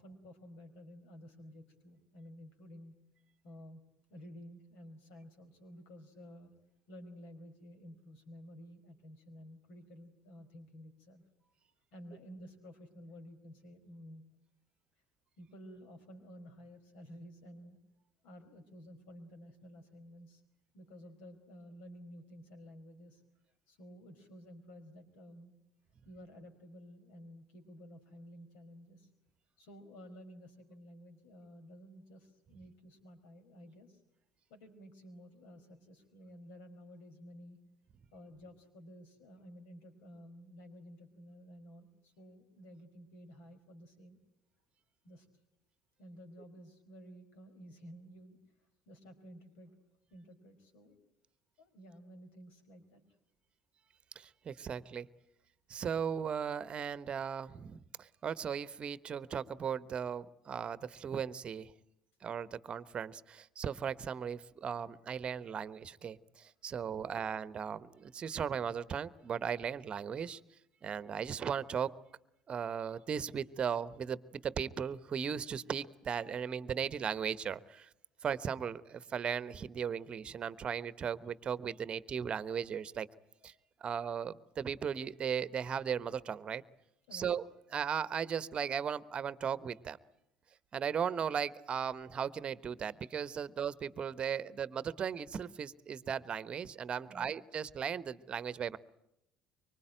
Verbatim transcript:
often perform better in other subjects too. I mean, including uh, reading and science also, because uh, learning language uh, improves memory, attention, and critical uh, thinking itself. And in this professional world, you can say. mm People often earn higher salaries and are chosen for international assignments because of the uh, learning new things and languages. So it shows employees that um, you are adaptable and capable of handling challenges. So uh, learning a second language uh, doesn't just make you smart, I, I guess, but it makes you more uh, successfully. And there are nowadays many uh, jobs for this. Uh, I mean, inter- um, language entrepreneur and all. So they're getting paid high for the same just and the job is very co- easy and you just have to interpret interpret so yeah, many things like that. Exactly. So, uh, and uh, also, if we talk, talk about the uh, the fluency or the conference, so for example, if um, I learned language, okay, so and um, it's, it's not my mother tongue, but I learned language, and I just want to talk uh, this with the with the with the people who used to speak that, and I mean the native language, or for example, if I learn Hindi or English, and I'm trying to talk with talk with the native languages, like uh, the people you, they they have their mother tongue, right? Right. So I I I just like I want to I want to talk with them, and I don't know like um how can I do that, because uh, those people, they the mother tongue itself is is that language, and I'm I Right. just learned the language by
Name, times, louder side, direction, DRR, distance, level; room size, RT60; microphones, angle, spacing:
voice 1, 0.0-2.9 3.4-3.8 4.1-6.5 6.9-14.2 15.4-17.8 18.2-20.4 20.7-23.2 23.7-25.5 26.0-29.1 29.6-34.0 34.5-37.6 38.1-44.2 45.0-45.3 46.0-48.4 48.9-49.7 50.1-51.0 51.6-53.0 87.1-87.3 97.0-97.3, equal, 65° left, 7 dB, 4.9 m, -53 dB
voice 2, 54.1-55.1 55.7-61.7 62.2-70.4 70.8-71.9 72.5-77.9 78.2-83.1 83.4-83.5 83.8-86.6 87.1-87.4 87.7-90.0 90.7-98.8, right 7 dB, 40° right, 17 dB, 1.1 m, -37 dB
24.5 x 24.5 x 9.1 m, 0.84 s
figure-of-eight pair, 60°, 3 cm